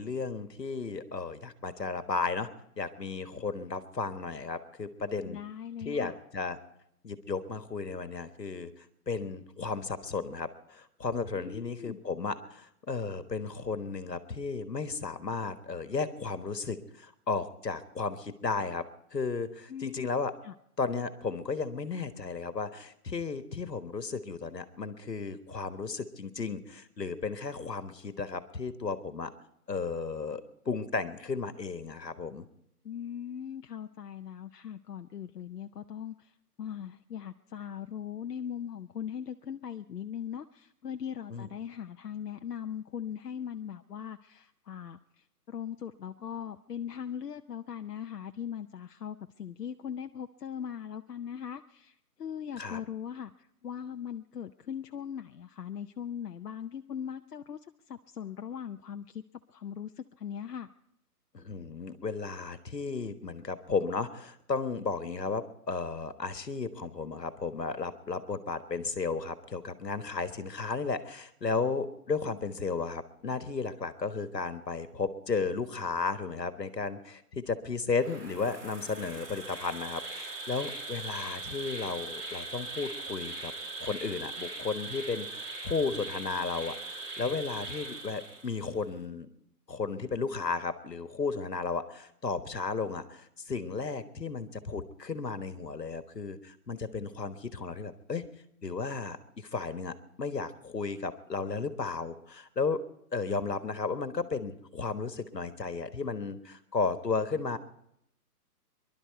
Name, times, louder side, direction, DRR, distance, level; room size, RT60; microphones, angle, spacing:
voice 1, 0.0-2.5 2.8-5.4 5.8-6.6 7.0-8.7 9.1-18.8 19.1-20.3 20.8-29.3 29.7-32.5 41.3-41.5 52.6-52.8 61.3-83.5 83.8-89.3 89.7-98.3 98.6-102.8 103.1-107.6, left 4 dB, 90° left, 11 dB, 1.5 m, -34 dB
voice 2, 5.2-6.1 11.4-12.0 19.7-20.1 20.4-20.5 32.8-36.3 36.6-57.6 57.9-59.2 59.5-60.7, left 8 dB, 75° left, 7 dB, 0.7 m, -40 dB
Insect, 78.0-88.7, right 3 dB, 80° right, 3.8 m, -40 dB
24.5 x 12.0 x 4.6 m, 0.76 s
figure-of-eight pair, 140°, 48 cm